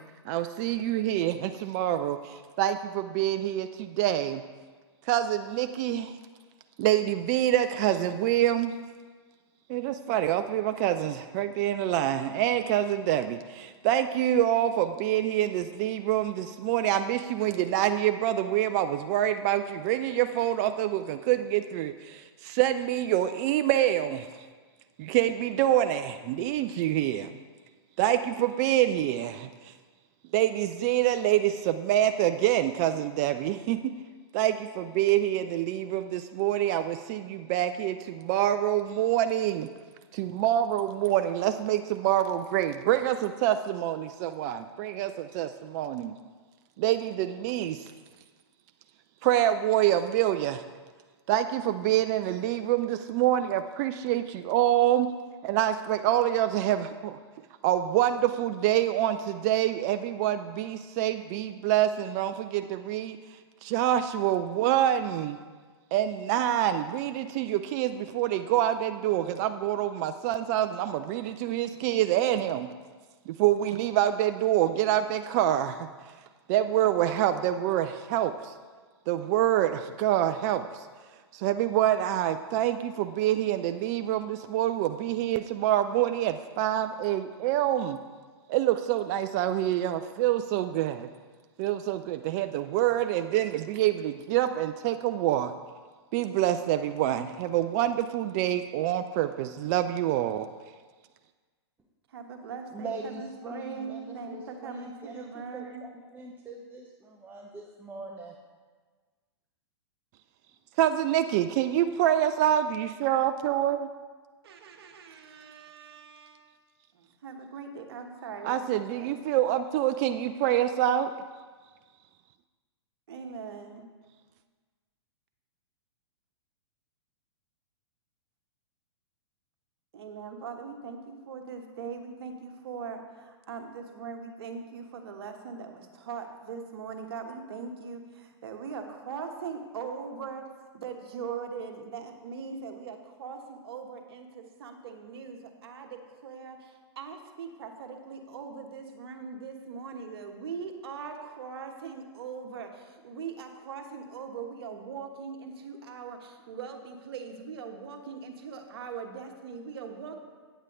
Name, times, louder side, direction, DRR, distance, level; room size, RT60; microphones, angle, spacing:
voice 1, 0.2-4.4 5.1-6.1 6.8-8.7 9.7-24.4 25.0-27.4 28.0-29.7 30.3-33.9 34.3-39.7 40.1-46.2 46.8-47.8 49.2-50.6 51.3-55.1 55.4-57.2 57.6-63.2 63.6-65.4 65.9-72.7 73.3-75.9 76.5-78.5 79.1-80.9 81.3-88.0 88.5-91.1 91.6-95.5 96.1-100.5 110.8-113.9 118.4-121.1, right 12 dB, 40° right, 9 dB, 0.4 m, -26 dB
voice 2, 102.1-105.9 114.4-116.4 116.9-119.2 123.1-123.9 129.9-140.5 140.7-160.2, right 6 dB, 60° right, 4 dB, 1.2 m, -40 dB
voice 3, 102.7-108.4, right 3 dB, 10° right, -1 dB, 0.8 m, -42 dB
8.9 x 8.0 x 3.8 m, 1.4 s
figure-of-eight pair, 110°, 14 cm